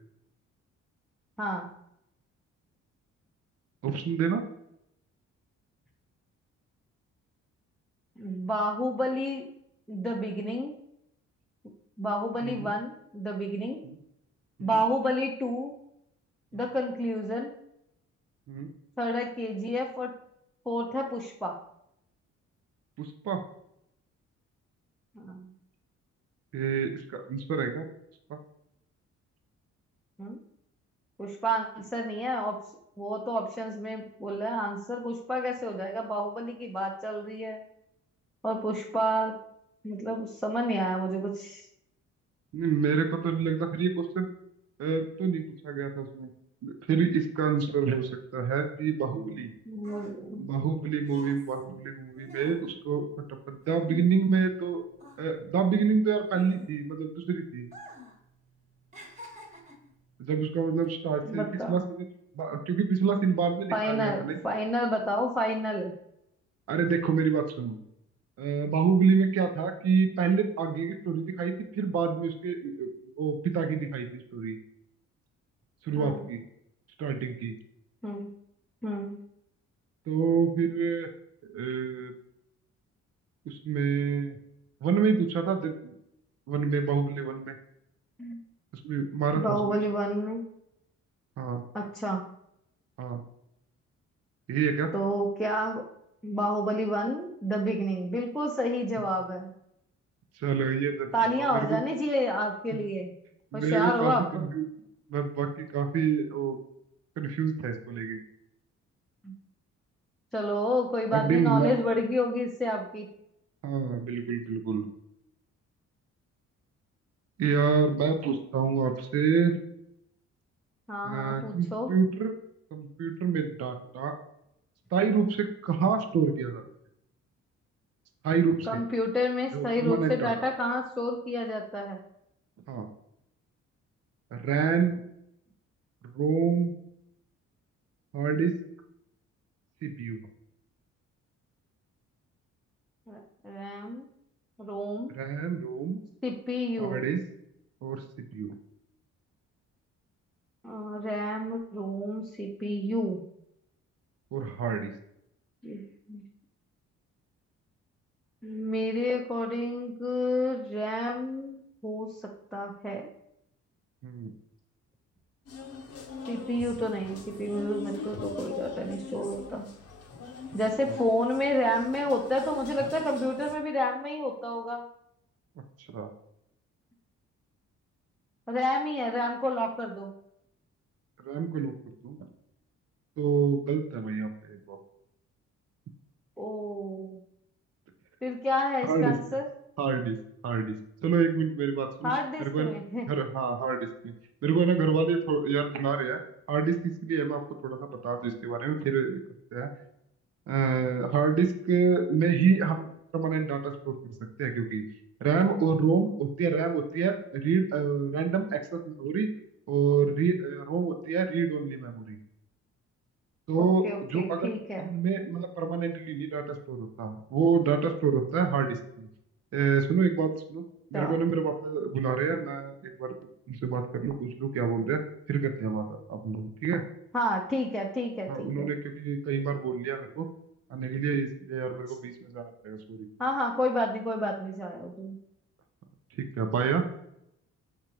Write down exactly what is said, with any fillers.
हाँ। ऑप्शन देना। Baahubali the beginning, Baahubali one the beginning, Baahubali to the conclusion, third है KGF और फोर्थ है पुष्पा। पुष्पा। हाँ। ये इसका आंसर है क्या पुष्पा? हम्म पुष्पा आंसर नहीं है। वो तो ऑप्शंस में बोल रहा है, आंसर पुष्पा कैसे हो जाएगा? बाहुबली की बात चल रही है और पुष्पा, मतलब समझ नहीं आया मुझे कुछ। नहीं, मेरे को तो नहीं लगता फिर ये क्वेश्चन तो नहीं पूछा गया था उसमें। फिर इसका आंसर हो सकता है कि बाहुबली। बाहुबली मूवी बाहुबली मूवी में उसको द बिगिनिंग में तो द बिगिनिंग तो यार पहली थी, मतलब दूसरी थी जब उसका मतलब स्टार्ट से पिछला सीन, क्योंकि पिछला सीन बाद में फाइनल फाइनल बताओ फाइनल। अरे देखो मेरी बात सुनो, बाहुबली में क्या था कि पहले आगे की स्टोरी दिखाई थी, फिर बाद में उसके वो पिता की दिखाई थी स्टोरी, शुरुआत की स्टार्टिंग की। हम्म हम्म तो फिर अ, उसमें वन में ही पूछा था, वन में बाहुबली वन में उसमें मारा था उसने। बाहुबली वन में। हाँ अच्छा, हाँ ये है क्या? तो क्या बाहुबली वन द बिगनिंग बिल्कुल सही जवाब है। चलो ये तो तालियां हो मेरे को जानी चाहिए आपके लिए, मेरे को होशियार हो काफी आप। confuse- मैं बाकी काफी वो कंफ्यूज था इसको लेके। चलो कोई बात नहीं, बट नॉलेज बढ़ गई होगी इससे आपकी। हाँ बिल्कुल बिल्कुल। यार मैं पूछता हूँ आपसे, हाँ हाँ पूछो। कंप्यूटर कंप्यूटर में डाटा स्थायी रूप से कहाँ स्टोर किया जाता है? स्थायी रूप से, कंप्यूटर में जो सही रूप से परमानेंट डाटा डाटा। कहाँ स्टोर किया जाता है? हाँ, रैम, रोम, हार्ड डिस्क, सीपीयू। रैम, रोम, रैम, रोम, सीपीयू। हार्ड डिस्क और सीपीयू। रैम, रोम, सीपीयू और हार्ड डिस्क। मेरे अकॉर्डिंग रैम हो सकता है, हम्म सीपीयू तो नहीं। सीपीयू में तो, तो कोई डाटा नहीं स्टोर होता। जैसे फोन में रैम में होता है, तो मुझे लगता है कंप्यूटर में भी रैम में ही होता होगा। अच्छा, रैम ही है, रैम को लॉक कर दो। रैम को लॉक कर दूं तो गलत है भाई आपका एक बात। ओ फिर क्या है इसका hard disk, answer? Hard disk, hard disk. चलो एक मिनट मेरी बात सुनो। हार्ड मेरे डिस्क को है ना में। घर, हाँ हार्ड डिस्क में मेरे को है ना घर वाले थोड़ा यार सुना रहे हैं। हार्ड डिस्क इसलिए है, मैं आपको थोड़ा सा बता दूं इसके बारे में फिर करते हैं। हार्ड डिस्क में ही हम परमानेंट डाटा स्टोर कर सकते हैं, क्योंकि रैम और रोम होती है, रैम होती है रीड रैंडम एक्सेस मेमोरी और रोम होती है रीड ओनली मेमोरी। तो ओके जो ओके अगर ठीक है। उनमें मतलब परमानेंटली नहीं डाटा स्टोर होता, वो डाटा स्टोर होता है हार्ड डिस्क में। ए, सुनो एक बात सुनो, मेरे को ना मेरे पापा बुला रहे हैं, मैं एक बार उनसे बात कर लूँ, पूछ लूँ क्या बोल रहे हैं, फिर करते हैं बात आप लोग, ठीक है? हाँ ठीक है ठीक है हाँ ठीक है। उन्होंने क्योंकि कई बार बोल लिया मेरे को आने के लिए, इसलिए यार मेरे को बीच में जाना पड़ेगा, सॉरी। हाँ हाँ कोई बात नहीं, कोई बात नहीं, जाओ तुम। ठीक है, बाय।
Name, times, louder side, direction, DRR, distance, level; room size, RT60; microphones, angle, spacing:
voice 1, 1.4-1.7 8.2-9.5 9.9-10.7 12.0-13.8 14.6-15.7 16.5-17.5 19.0-20.1 20.7-21.5 25.2-25.5 30.2-30.4 31.2-32.6 33.0-37.6 38.4-39.3 39.8-41.7 49.2-50.4 61.3-61.9 63.7-65.9 76.0-76.2 78.0-78.3 78.8-79.2 88.2-88.4 89.3-90.4 91.7-92.2 94.9-95.9 96.2-99.5 101.1-103.1 103.5-104.5 109.2-109.3 110.3-113.1 120.9-122.0 128.7-132.0 143.1-144.0 144.6-145.1 146.2-147.0 150.6-153.2 155.6-155.8 156.1-156.2 158.4-162.2 162.5-163.1 166.3-169.7 170.5-174.8 178.5-180.1 186.4-187.2 188.2-189.4 192.0-193.1 213.6-214.9 220.9-221.1 227.1-228.7 233.2-235.2, equal, ahead, -1 dB, 0.6 m, -30 dB
voice 2, 3.8-4.4 12.4-12.7 13.8-14.0 14.6-14.8 16.5-16.6 18.5-18.7 23.0-23.4 26.5-27.9 28.3-28.4 42.5-44.3 44.8-46.3 46.6-49.5 50.4-54.8 55.2-57.7 60.2-62.0 62.3-64.4 66.7-67.8 68.4-72.9 73.2-74.6 75.8-76.4 77.0-77.5 80.1-81.1 81.5-82.1 83.5-84.4 84.8-85.9 86.5-87.6 88.8-89.8 91.4-91.6 93.0-93.2 94.5-94.9 99.0-99.1 100.4-101.1 101.4-101.8 102.7-102.8 103.5-104.7 105.1-106.6 107.2-108.2 111.1-111.7 113.6-114.9 117.4-119.6 121.0-122.3 122.7-124.1 124.9-126.6 128.2-128.8 129.5-130.3 132.7-132.9 134.3-135.0 136.1-136.7 138.1-138.6 139.8-140.2 145.1-146.0 146.8-147.2 147.8-148.0 148.3-148.6 154.3-154.9 164.0-164.3 170.9-171.0 175.8-176.1 181.2-181.7 182.0-182.2 183.2-184.8 188.8-189.2 189.8-190.2 190.4-190.8 191.0-192.1 192.4-192.7 193.1-194.1 194.4-196.2 196.5-199.2 199.5-199.7 200.5-202.9 203.1-204.8 205.2-209.3 209.7-212.2 213.5-213.8 214.1-214.5 214.8-219.1 219.5-220.6 220.9-223.1 223.5-225.0 225.3-226.8 228.3-230.3 230.7-233.1 236.2-236.9, right 6 dB, 55° right, 6 dB, 0.6 m, -28 dB
sound 1, 49.4-54.7 54.9-57.1 57.6-58.2 58.5-59.9 60.6-60.8, left 2 dB, 25° right, 1.2 m, -48 dB
funfair France ambiance and barker, 165.5-173.6, left 4 dB, 55° left, 0.8 m, -42 dB
5.0 x 3.5 x 2.9 m, 0.76 s
cardioid pair, 90°, 30 cm